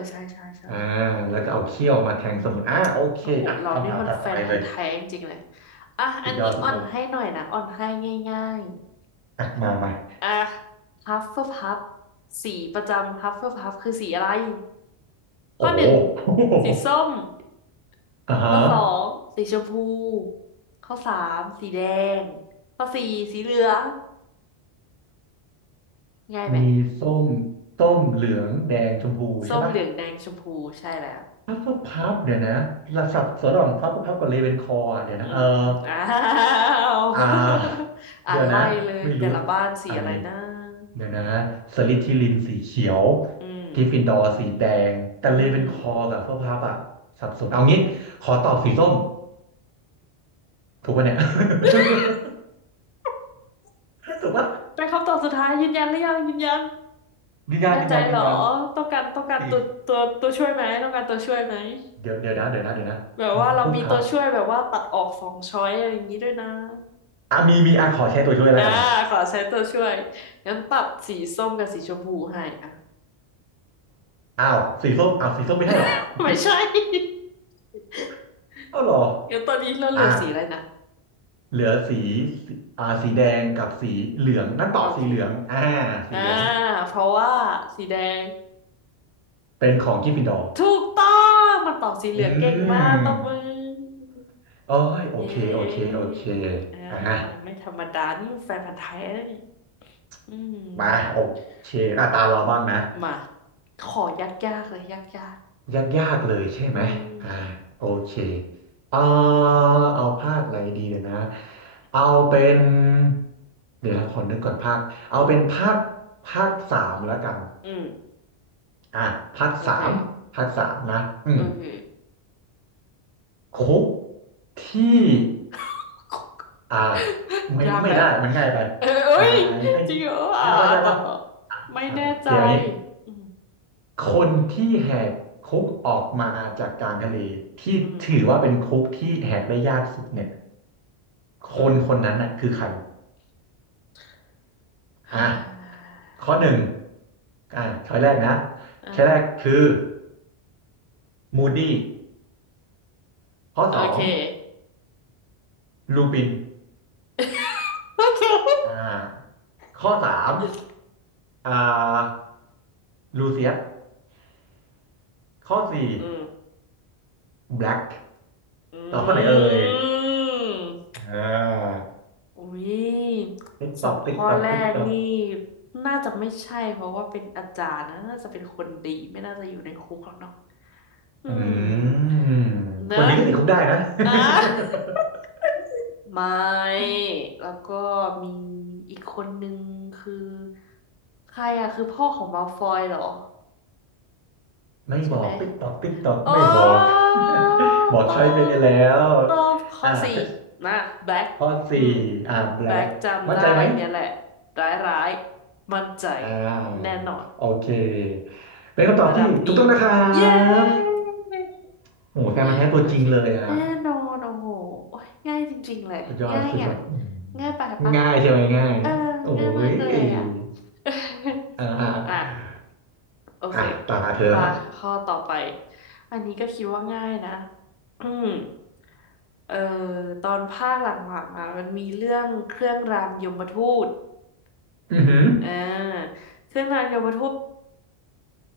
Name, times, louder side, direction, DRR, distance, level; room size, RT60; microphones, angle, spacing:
voice 1, 0.0-0.9 2.2-2.7 3.2-8.8 10.2-10.6 11.1-11.8 12.4-14.6 15.6-16.0 16.6-17.3 18.5-20.3 20.8-22.4 22.8-23.9 26.3-26.6 29.5-31.3 35.2-40.9 43.4-43.8 45.3-45.9 51.6-52.1 54.1-54.2 54.8-56.7 57.7-61.8 63.2-66.8 68.6-72.7 75.7-77.1 77.9-78.1 78.5-78.7 79.3-80.6 84.8-85.2 86.1-88.3 90.6-94.2 95.2-96.4 96.7-99.4 100.3-100.9 102.9-103.2 103.8-105.3 106.7-107.4 115.2-115.3 117.6-117.9 119.6-120.0 121.4-121.8 125.6-125.8 126.1-126.2 126.9-128.0 128.8-131.2 131.7-132.8 133.1-133.3 138.0-138.1 141.6-141.8 144.0-144.1 145.1-146.0 148.8-149.1 153.7-154.3 157.2-158.7 160.4-160.5 166.0-166.3 168.7-170.8 172.4-173.3 173.8-175.4 175.7-180.3 181.2-182.0 182.8-183.2 184.0-185.0 185.4-190.5 191.3-193.2 195.1-195.4 196.3-198.5 199.3-200.3 200.6-201.3 201.7-202.0 202.6-204.1 204.6-205.2 205.7-206.3 206.7-207.3 209.1-209.7 210.1-211.5 212.4-213.0 213.5-216.7 217.3-218.0 218.8-220.3 220.9-221.4 222.1-222.3 223.4-223.7 224.3-225.5 225.8-227.5 228.0-228.5 229.5-233.9 235.4-237.3, left 6 dB, 85° left, 6 dB, 0.9 m, -24 dB
voice 2, 0.7-4.7 6.3-6.8 9.4-10.0 15.6-16.8 18.3-18.8 26.5-27.5 27.8-29.7 31.5-35.8 37.1-37.7 38.3-38.7 39.0-39.4 39.9-40.2 40.9-43.3 43.7-46.8 47.2-49.1 50.8-52.1 54.0-54.6 57.5-58.4 59.4-59.5 62.0-63.0 63.3-64.0 67.3-68.8 74.4-76.0 78.7-79.2 80.0-80.2 81.5-86.5 89.6-90.5 92.2-93.3 94.7-96.6 96.9-97.3 100.8-101.3 101.6-102.9 105.7-108.4 108.9-113.2 113.8-115.9 116.2-117.5 118.9-120.1 120.3-121.5 123.5-123.9 124.6-125.3 126.7-127.0 127.5-128.8 129.2-129.9 130.4-131.0 131.5-132.6 134.0-135.2 135.4-140.3 141.4-142.8 145.1-145.4 146.2-146.7 147.5-149.8 151.3-151.9 153.6-154.2 155.9-156.4 158.7-159.1 159.7-160.5 161.4-162.2 163.1-163.6 165.5-166.1 167.5-168.0 168.9-169.7 171.0-171.9 173.6-174.9 181.3-184.5 186.8-186.9 194.9-196.8 197.1-199.3 199.8-200.2 201.4-202.9 203.3-203.8 206.2-207.0 207.4-210.7 212.1-213.7 216.1-217.5 217.8-219.0 219.2-220.5 221.6-222.5 223.5-224.6 234.9-235.4, right 3 dB, 75° right, 4 dB, 0.9 m, -21 dB
3.9 x 2.5 x 4.1 m, 0.79 s
omnidirectional pair, 1.1 m